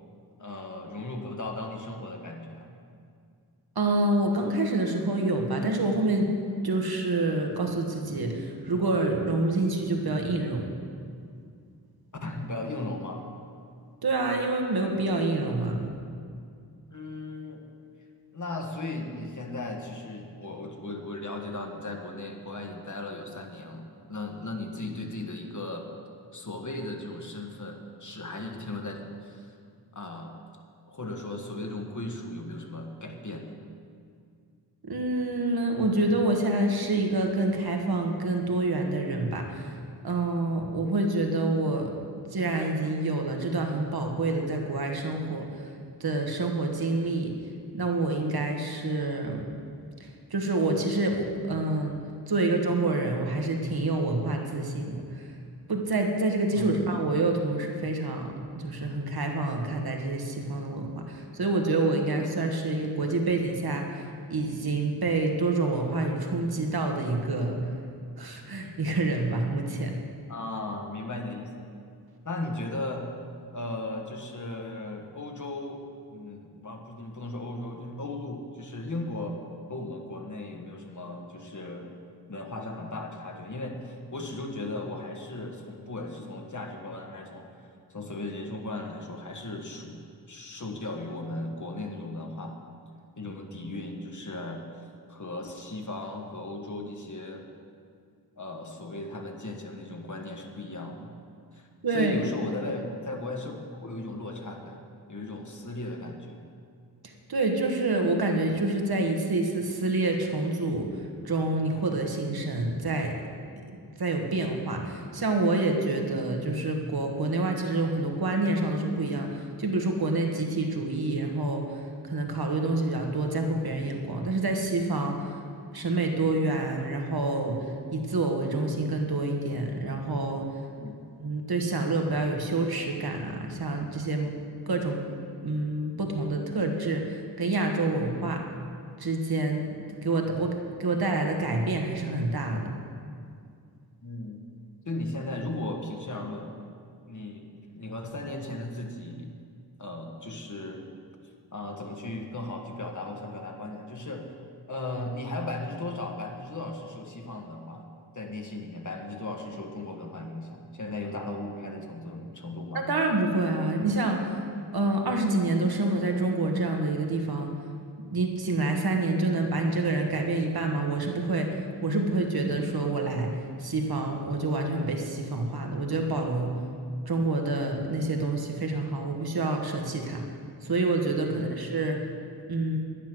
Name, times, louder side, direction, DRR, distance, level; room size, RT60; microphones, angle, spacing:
voice 1, 0.4-2.7 12.2-13.2 16.9-17.6 18.3-25.9 26.3-29.5 29.9-30.3 30.9-33.6 56.5-56.8 70.3-71.6 72.2-73.1 73.5-75.8 76.1-79.4 79.7-81.9 82.3-87.5 87.9-90.0 90.3-92.6 93.2-94.6 95.1-97.5 98.4-101.1 101.5-104.8 105.1-106.4 130.8-131.0 144.0-144.5 144.8-146.5 147.1-147.5 147.7-149.3 149.8-150.8 151.5-154.3 154.7-157.9 158.1-162.9 181.3-181.5, left 2 dB, 50° left, 2 dB, 1.4 m, -36 dB
voice 2, 3.7-6.3 6.6-10.7 14.0-15.9 34.8-39.7 40.0-41.9 42.3-45.6 46.0-47.3 47.7-49.4 50.0-52.0 52.3-55.3 55.7-67.6 68.2-69.9 101.8-102.2 107.3-110.9 111.2-113.1 114.0-121.7 122.0-125.4 125.7-127.6 127.9-130.5 131.2-134.3 134.7-135.0 135.4-138.4 139.0-139.7 140.0-142.7 162.7-164.3 164.7-167.5 168.1-171.5 171.8-173.3 173.6-176.5 177.1-180.2 180.6-182.0 182.5-182.8, right 2 dB, 65° right, 2 dB, 1.4 m, -27 dB
10.5 x 10.0 x 6.1 m, 2.3 s
wide cardioid pair, 90°, 39 cm